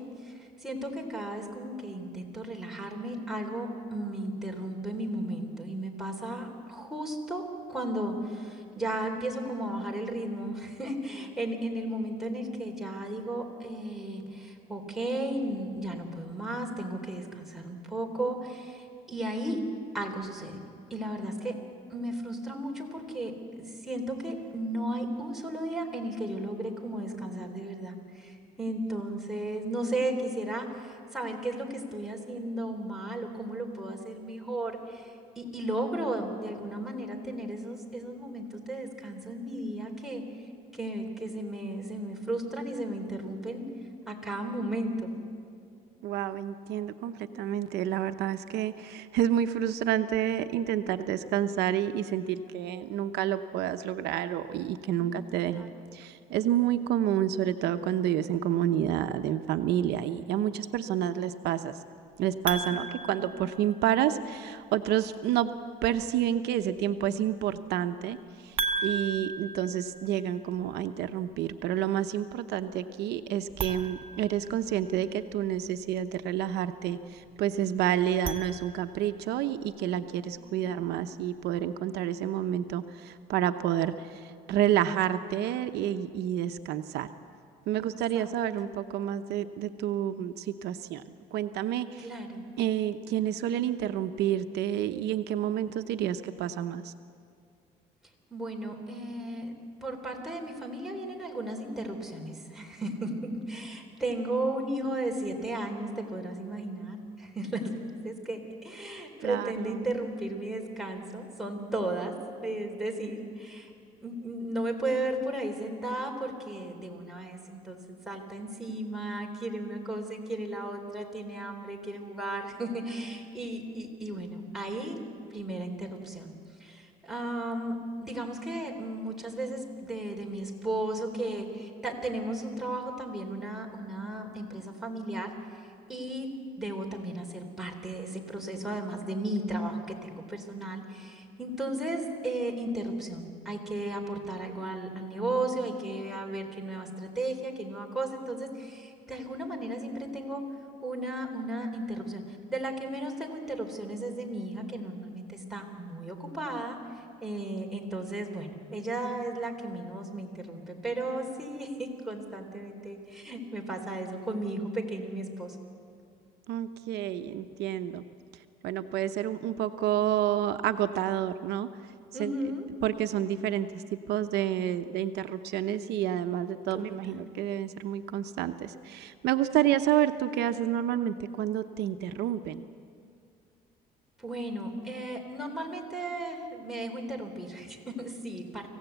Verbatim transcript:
Siento que cada vez como que intento relajarme, algo me interrumpe mi momento y me pasa justo cuando ya empiezo como a bajar el ritmo, en, en el momento en el que ya digo, eh, ok, ya no puedo más, tengo que descansar un poco y ahí algo sucede. Y la verdad es que me frustra mucho porque siento que no hay un solo día en el que yo logre como descansar de verdad. Entonces, no sé, quisiera saber qué es lo que estoy haciendo mal o cómo lo puedo hacer mejor y, y logro de alguna manera tener esos, esos momentos de descanso en mi día que, que, que se me, se me frustran y se me interrumpen a cada momento. Wow, entiendo completamente. La verdad es que es muy frustrante intentar descansar y, y sentir que nunca lo puedas lograr o- y, y que nunca te dejen. Es muy común, sobre todo cuando vives en comunidad, en familia, y a muchas personas les pasas, les pasa, ¿no? Que cuando por fin paras, otros no perciben que ese tiempo es importante y entonces llegan como a interrumpir. Pero lo más importante aquí es que eres consciente de que tu necesidad de relajarte pues es válida, no es un capricho y, y que la quieres cuidar más y poder encontrar ese momento para poder relajarte y, y descansar. Me gustaría saber un poco más de, de tu situación. Cuéntame, Claro. eh, ¿quiénes suelen interrumpirte y en qué momentos dirías que pasa más? Bueno, eh, por parte de mi familia vienen algunas interrupciones. Tengo un hijo de siete años, te podrás imaginar. Las veces que pretende Claro. interrumpir mi descanso son todas, es decir, no me puede ver por ahí sentada porque de una vez entonces salta encima, quiere una cosa, quiere la otra, tiene hambre, quiere jugar. Y, y y bueno, ahí primera interrupción. Am, digamos que muchas veces de, de mi esposo, que ta- tenemos un trabajo también, una, una empresa familiar, y debo también hacer parte de ese proceso, además de mi trabajo que tengo personal. Entonces, eh, interrupción, hay que aportar algo al, al negocio, hay que ver qué nueva estrategia, qué nueva cosa. Entonces, de alguna manera siempre tengo una, una interrupción. De la que menos tengo interrupciones es de mi hija, que normalmente está muy ocupada. Eh, entonces, bueno, ella es la que menos me interrumpe, pero sí, constantemente me pasa eso con mi hijo pequeño y mi esposo. Ok, entiendo. Bueno, puede ser un, un poco agotador, ¿no? Se- Ujú. porque son diferentes tipos de, de interrupciones y además de todo me Total. imagino que deben ser muy constantes. Me gustaría saber tú qué haces normalmente cuando te interrumpen. Bueno, eh, normalmente me dejo interrumpir. Sí, para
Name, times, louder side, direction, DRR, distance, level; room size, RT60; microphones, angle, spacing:
voice 1, 0.0-7.4 7.7-19.6 19.9-20.6 20.9-21.5 21.9-23.3 23.6-40.2 40.7-43.6 44.1-45.1 55.0-55.2 55.5-55.7 63.0-63.3 80.3-80.7 88.1-88.2 92.0-92.4 98.3-99.5 99.8-112.1 112.4-113.7 114.0-125.0 125.3-126.3 126.6-135.3 135.9-136.3 136.6-150.5 150.8-165.6 172.1-172.7 176.7-177.2 184.2-188.7, right 1 dB, ahead, 0 dB, 3.8 m, -35 dB
voice 2, 46.0-55.6 55.9-61.8 62.2-65.5 65.8-68.2 68.4-68.6 68.8-87.1 87.7-91.0 91.3-92.1 92.6-96.9 109.2-109.9 166.5-168.0 168.6-171.7 172.2-172.3 172.8-182.6, right 11 dB, 80° right, 9 dB, 0.8 m, -29 dB
sound 1, 62.5-64.2 68.6-70.6 73.5-75.1 78.0-79.2, right 4 dB, 35° right, 1.4 m, -36 dB
25.5 x 16.0 x 8.1 m, 2.3 s
cardioid pair, 110°, 17 cm